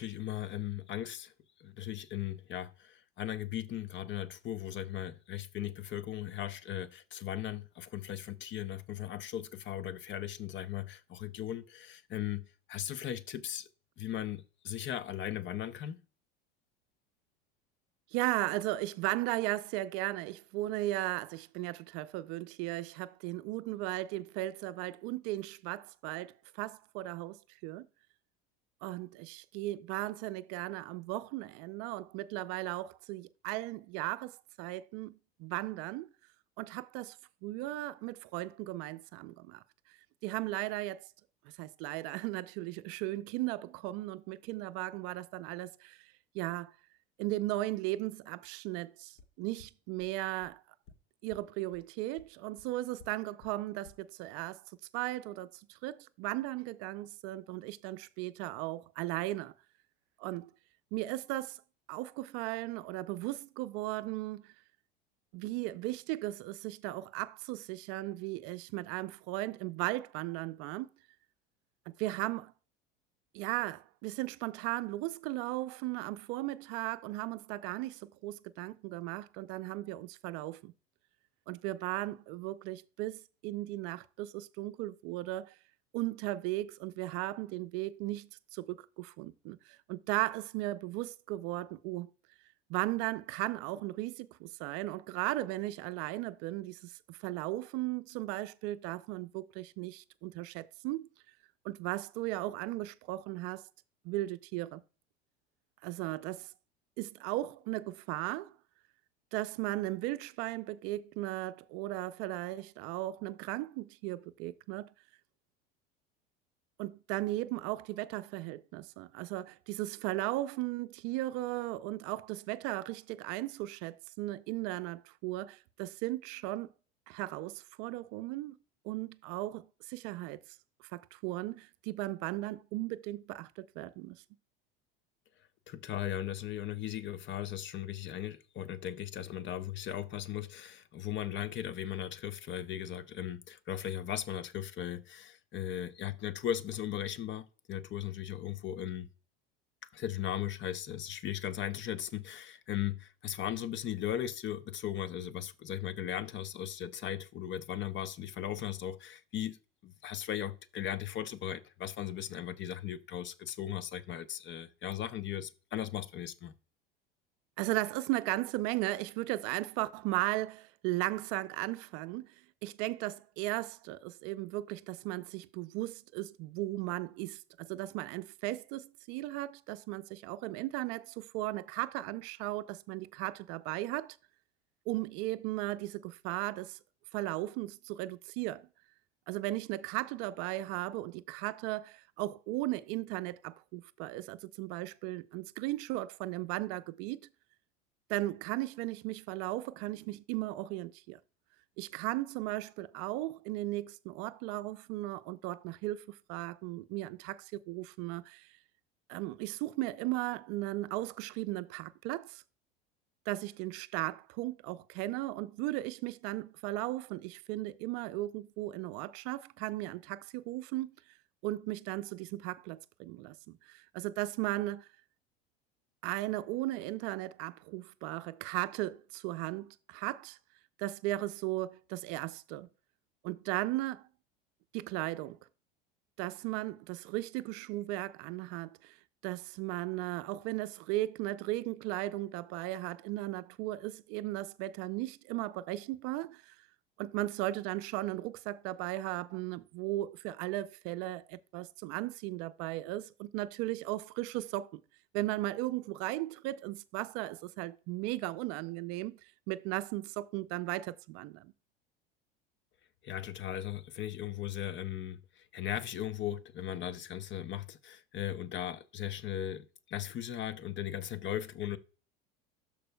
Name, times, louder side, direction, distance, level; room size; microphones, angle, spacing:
voice 1, 0.0-1.3 1.6-12.4 12.7-13.7 14.0-16.0 135.7-149.1 149.9-159.6 159.8-166.5 263.0-271.8, left 11 dB, 40° left, 0.7 m, -37 dB
voice 2, 18.1-27.9 28.8-36.1 36.6-37.2 37.4-39.6 40.2-41.1 41.6-46.7 47.2-50.6 51.2-54.6 54.9-59.5 60.2-60.5 60.9-61.6 61.9-64.5 65.3-70.9 71.9-72.5 73.3-80.7 81.5-85.5 85.9-92.1 92.7-101.1 101.6-103.7 104.0-104.8 105.8-106.5 107.0-108.5 109.3-114.9 116.8-126.7 127.1-128.6 128.8-130.4 130.9-134.2 167.6-172.3 172.6-184.2 184.9-186.8 187.1-188.7 189.3-197.3 198.1-201.2 201.8-208.5 209.1-212.4 213.3-220.9 221.4-224.9 226.0-230.4 230.8-232.7 233.2-234.0 234.7-235.4 236.2-239.0 239.2-246.5 247.0-254.8 255.1-259.2 259.5-261.5, right 17 dB, 55° right, 0.5 m, -36 dB
sound 1, 49.2-49.3 49.6-49.7 50.0-50.1 50.4-50.5 50.9-51.0 51.3-51.4 51.7-51.8 52.2-52.3 52.6-52.7 53.0-53.1 53.4-53.5 53.8-53.9, left 5 dB, 60° left, 1.5 m, -53 dB
12.5 x 4.6 x 2.2 m
hypercardioid pair, 80°, 31 cm